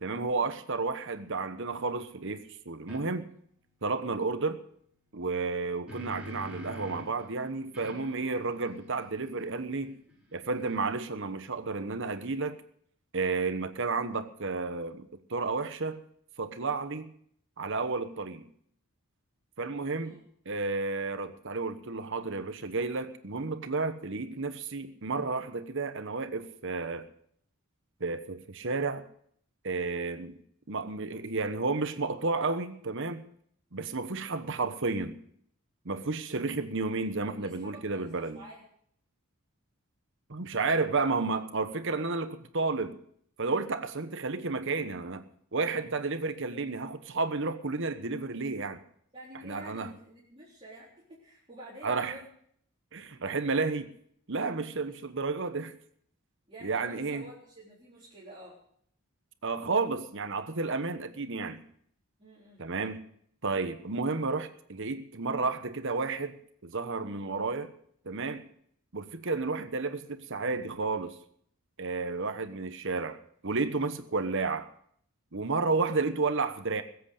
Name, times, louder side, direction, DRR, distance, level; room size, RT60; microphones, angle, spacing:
voice 1, 0.0-3.3 3.8-4.6 5.1-9.9 10.3-12.6 13.1-16.0 16.4-17.1 17.6-18.5 19.6-20.2 20.5-27.1 28.0-29.0 29.6-30.4 30.7-33.2 33.7-35.2 35.8-38.4 40.3-43.0 43.4-45.2 45.5-48.8 49.4-49.9 51.8-52.1 52.9-53.9 54.3-55.7 56.6-57.2 59.4-61.6 62.6-63.0 63.4-66.4 66.6-67.7 68.0-68.4 68.9-71.1 71.8-73.2 73.4-74.7 75.3-76.8, right 3 dB, 60° right, 10 dB, 1.1 m, -32 dB
sound 1, 2.9-3.0 5.4-7.2 7.7-11.1, equal, 5° right, 3.9 m, -47 dB
voice 2, 19.8-20.2 37.3-38.6 49.1-52.3 56.5-58.6 62.2-62.7, right 1 dB, 25° right, -8 dB, 3.8 m, -49 dB
21.0 x 8.2 x 6.6 m, 0.64 s
head